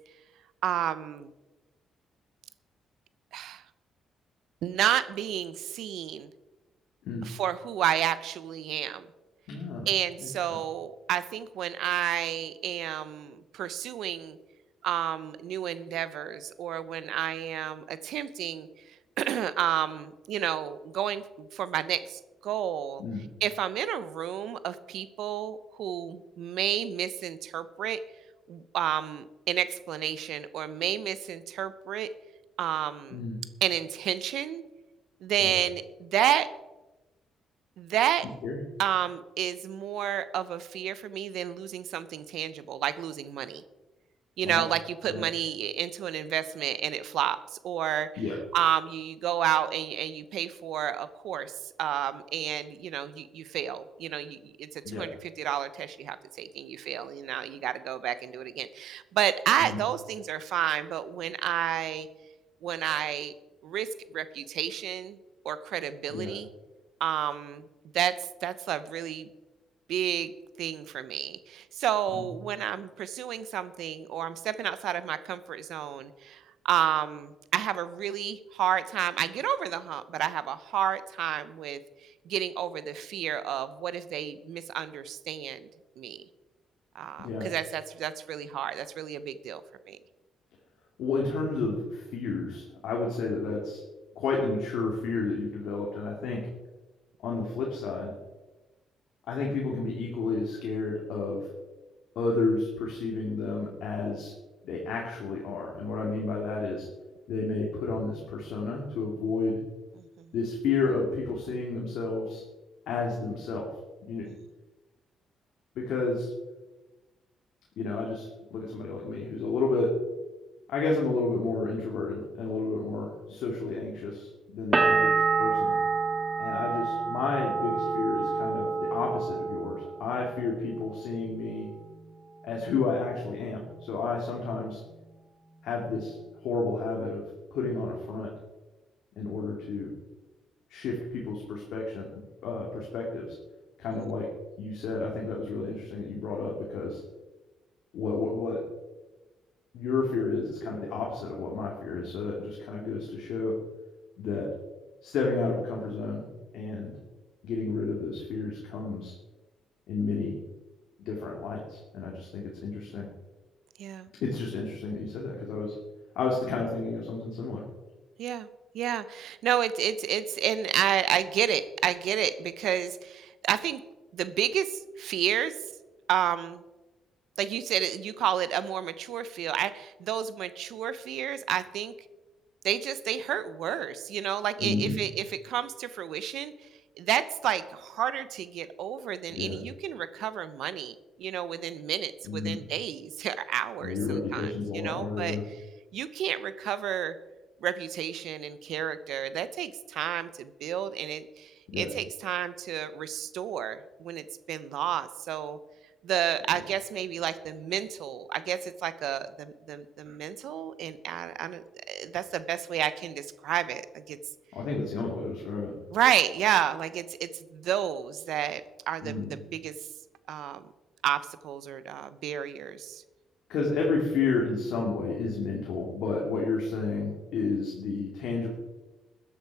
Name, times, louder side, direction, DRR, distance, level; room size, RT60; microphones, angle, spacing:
voice 1, 0.6-1.3 3.3-3.6 4.6-6.3 7.2-9.1 9.9-14.4 14.8-18.7 19.2-23.0 23.4-28.0 28.5-32.1 32.6-33.2 33.6-34.6 35.2-36.5 37.8-38.3 38.8-43.6 44.4-48.1 48.5-51.5 51.8-62.1 62.6-63.3 63.6-65.2 65.4-66.5 67.0-67.6 67.9-69.3 69.9-70.3 70.6-81.8 82.3-85.7 86.0-86.2 86.9-90.0 110.2-110.3 114.3-114.4 163.8-164.1 168.2-168.5 168.7-173.8 174.1-175.6 176.1-176.6 177.4-181.9 182.6-186.5 187.0-195.4 195.9-197.2 197.6-205.6 206.0-214.2 215.9-219.7 220.3-220.7 221.0-223.0, right 10 dB, 80° right, 15 dB, 0.8 m, -31 dB
voice 2, 9.5-9.9 10.2-10.3 23.0-23.2 33.1-33.4 35.4-35.6 38.4-38.6 44.4-44.7 45.1-45.2 48.2-48.4 54.8-55.1 59.6-59.8 66.1-66.3 72.1-72.3 87.2-87.5 91.0-93.8 94.1-96.4 97.2-98.1 99.3-101.5 102.2-104.3 104.6-106.9 107.3-109.6 110.3-112.4 112.9-113.7 114.1-114.2 115.7-116.3 117.8-119.9 120.7-125.7 126.4-131.7 132.4-134.8 135.6-137.2 137.5-138.3 139.2-139.9 140.7-142.1 142.4-143.4 143.8-144.3 144.6-147.0 147.9-148.6 149.7-153.5 154.2-154.5 155.0-156.2 156.5-157.0 157.4-159.1 159.9-160.4 161.0-163.1 164.2-165.8 166.1-167.6 184.6-185.0 189.3-189.6 192.2-192.6 193.8-195.4 201.7-201.9 214.5-215.7 219.0-219.3 223.5-228.5, left 3 dB, 80° left, -1 dB, 2.5 m, -31 dB
sound 1, 124.7-130.4 130.7-131.4, right 4 dB, 25° right, 1.2 m, -28 dB
14.0 x 10.0 x 4.8 m, 1.1 s
cardioid pair, 90°, 0 cm